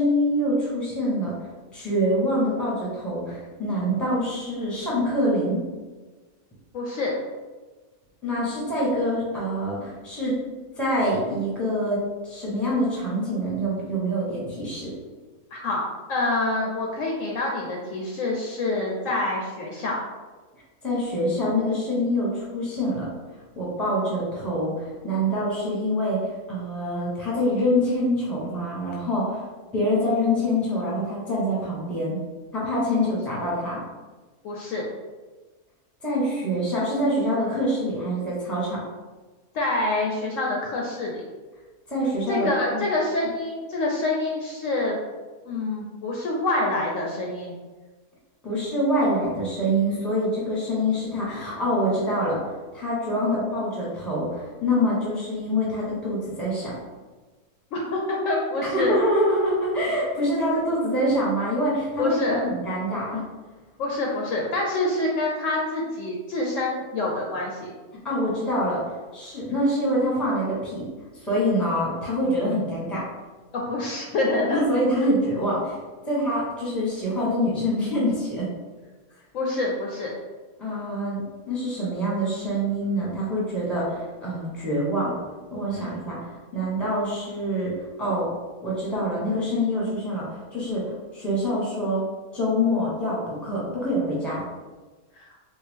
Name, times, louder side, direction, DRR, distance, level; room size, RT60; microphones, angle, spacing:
voice 1, 0.0-1.3 1.7-5.6 8.2-10.3 10.8-14.9 20.8-23.0 23.5-29.4 29.7-32.2 32.5-33.8 36.0-38.8 41.9-42.8 48.4-52.4 52.7-56.7 58.6-62.1 62.4-63.2 68.0-70.9 71.2-73.0 74.5-75.8 76.0-78.5 80.6-85.1 85.5-87.7 88.0-88.2 88.6-90.9 91.1-92.0 92.3-94.4, equal, ahead, -6 dB, 0.8 m, -25 dB
voice 2, 6.7-7.1 15.5-19.9 33.0-33.1 34.4-34.9 39.5-41.2 42.3-45.0 45.5-47.5 57.7-59.0 62.0-62.4 63.8-67.7 73.5-74.6 79.3-80.1 95.2-95.3, left 2 dB, 70° left, -1 dB, 0.9 m, -26 dB
3.4 x 2.3 x 3.5 m, 1.3 s
omnidirectional pair, 1.6 m